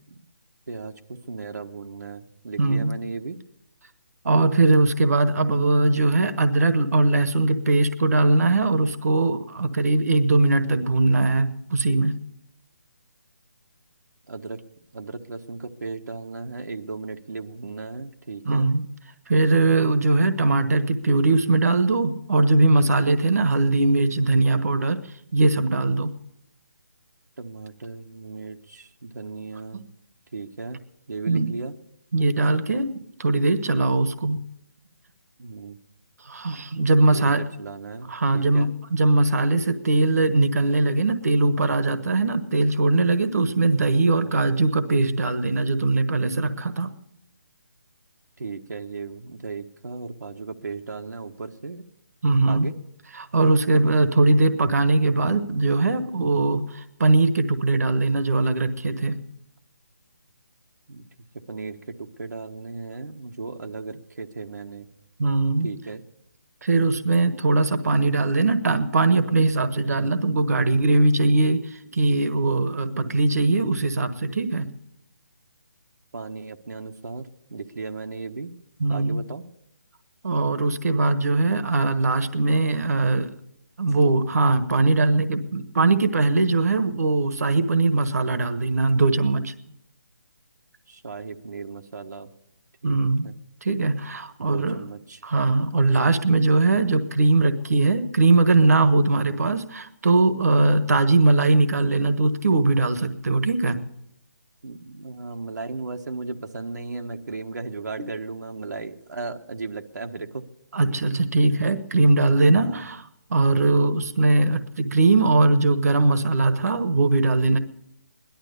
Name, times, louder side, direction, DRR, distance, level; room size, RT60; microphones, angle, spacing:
voice 1, 1.3-3.4 14.3-14.6 14.9-18.7 27.4-29.9 30.3-30.8 31.1-31.7 35.4-35.8 37.1-38.7 44.2-44.4 46.5-46.6 48.4-51.9 52.5-52.7 60.9-61.1 61.5-64.9 65.6-66.0 72.9-73.2 76.1-78.5 78.9-79.5 89.7-89.8 90.9-92.3 92.8-93.3 94.4-95.2 99.3-99.5 104.6-110.4 111.5-111.6 111.9-112.1 112.5-112.8, right 4 dB, 80° right, 4 dB, 1.2 m, -36 dB
voice 2, 2.6-2.9 4.2-12.1 18.4-18.8 19.3-25.0 25.3-26.1 29.7-29.9 31.3-31.6 32.1-34.4 36.2-37.4 38.1-46.9 52.2-52.7 53.2-59.2 65.2-65.7 66.6-74.7 78.8-79.2 80.2-83.3 83.8-89.5 92.8-93.3 93.6-94.8 95.2-103.8 108.0-108.1 110.7-117.6, right 2 dB, 60° right, 11 dB, 1.3 m, -20 dB
18.0 x 12.0 x 6.7 m, 0.77 s
hypercardioid pair, 170°, 9 cm